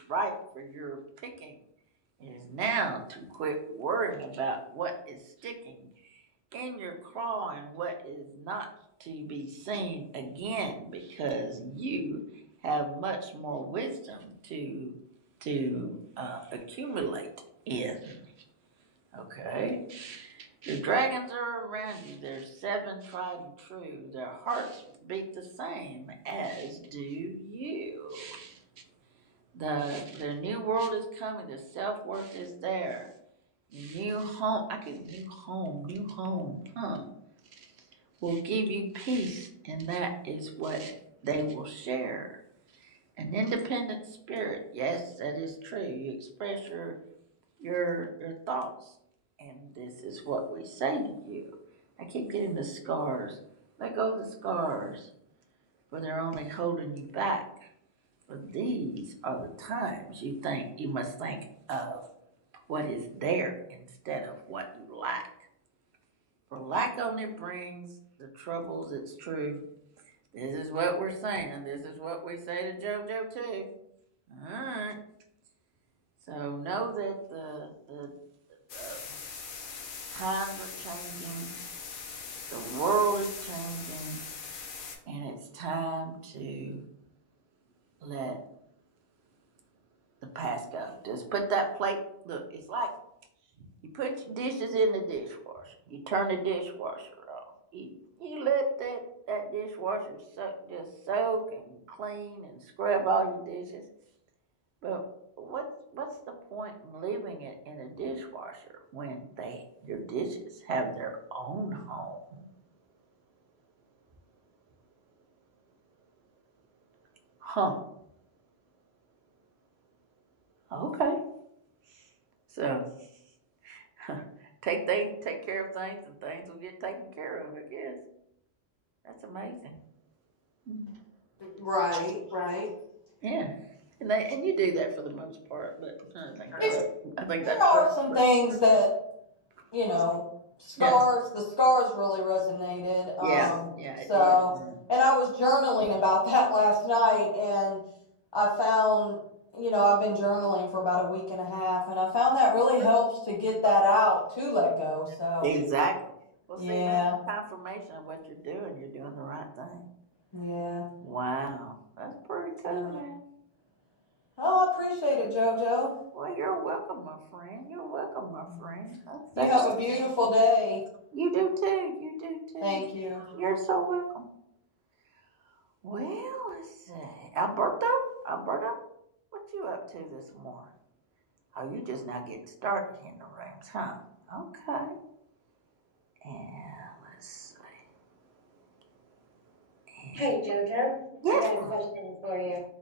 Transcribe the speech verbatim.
right for your picking is now to quit worrying about what is sticking in your claw and what is not to be seen again, because you have much more wisdom to to uh, accumulate in. Okay? The dragons are around you. There's seven tried and true. Their hearts beat the same as do you. The, the new world is coming. The self-worth is there. New home, I could, new home, new home, huh? Will give you peace, and that is what they will share. An independent spirit, yes, that is true. You express your, your, your thoughts, and this is what we say to you. I keep getting the scars. Let go of the scars, for they're only holding you back. But these are the times you think you must think of what is there instead of what you lack. For lack only brings the troubles, it's true. This is what we're saying, and this is what we say to JoJo too. Alright. So know that the, the, the times are changing, the world is changing, and it's time to let the past go. Just put that plate, look, it's like you put your dishes in the dishwasher. You turn the dishwasher off. You, you let that, that dishwasher soak, just soak and clean and scrub all your dishes. But what's, what's the point in leaving it in a dishwasher when they your dishes have their own home? Huh. Okay. So, take things, take care of things, and things will get taken care of, I guess. That's amazing. Right, right. Yeah. And they, and you do that for the most part, but I think that's, I think that's there are some things that, you know, scars, yeah. The scars really resonated. Um, yeah, yeah. So, and I was journaling about that last night, and I found, you know, I've been journaling for about a week and a half, and I found that really helps to get that out, to let go. So exactly. Well, see, yeah. That's confirmation of what you're doing. You're doing the right thing. Yeah. Wow. That's pretty cool, man. Oh, I appreciate it, JoJo. Well, you're welcome, my friend. You're welcome, my friend. That's, you have a beautiful day. You do too. You do too. Thank you. You're so welcome. Well, let's see. Alberto? Alberto? What you up to this morning? Oh, you just now getting started in the rooms, huh? Okay. And let's see. And hey, JoJo. Yes. I have a question for you.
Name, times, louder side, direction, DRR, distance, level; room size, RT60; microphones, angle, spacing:
voice 1, 0.0-1.5 2.2-6.2 6.5-8.7 9.0-12.2 12.6-14.9 15.4-17.3 17.7-18.2 19.1-28.6 29.5-33.1 33.7-37.1 37.6-37.7 38.2-40.9 41.2-42.4 42.8-47.0 47.6-48.9 49.4-51.5 52.0-53.4 53.8-55.1 55.9-57.4 58.3-61.4 61.7-62.0 62.7-65.2 66.5-67.9 68.2-69.6 70.3-73.7 74.3-75.0 76.3-78.1 78.7-79.0 80.1-81.5 82.5-84.2 85.1-86.8 88.0-88.4 90.3-92.0 92.2-92.9 93.9-97.4 97.7-97.9 98.2-103.8 104.8-105.0 105.4-105.7 105.9-108.7 108.9-112.2 117.4-117.8 120.7-121.2 122.5-122.8 123.6-124.2 124.6-128.0 129.0-129.8 130.7-130.9 131.9-132.0 133.2-133.5 134.0-136.8 137.2-137.8 138.1-138.2 138.5-138.6 140.0-140.1 140.8-141.0 143.2-144.7 153.6-153.7 155.4-156.1 156.5-159.9 161.0-163.2 166.1-169.7 171.1-172.9 173.1-174.3 175.8-178.8 179.3-180.7 181.5-184.0 184.3-185.0 186.2-187.9 189.9-190.3 191.2-191.7, right 4 dB, 80° right, 5 dB, 0.9 m, -33 dB
sound 1, 78.7-85.0, left 5 dB, 60° left, 0.7 m, -41 dB
voice 2, 131.6-132.7 136.5-136.7 137.4-138.9 139.7-140.2 140.6-143.5 144.1-144.5 144.9-147.8 148.3-149.2 149.5-155.5 156.6-157.2 160.3-160.8 162.7-163.0 164.4-165.9 169.4-170.8 172.6-173.2, left 1 dB, 35° left, -4 dB, 0.4 m, -25 dB
voice 3, 190.2-191.0 191.3-192.6, equal, 40° right, -3 dB, 0.9 m, -30 dB
3.1 x 2.6 x 3.6 m, 0.71 s
omnidirectional pair, 1.1 m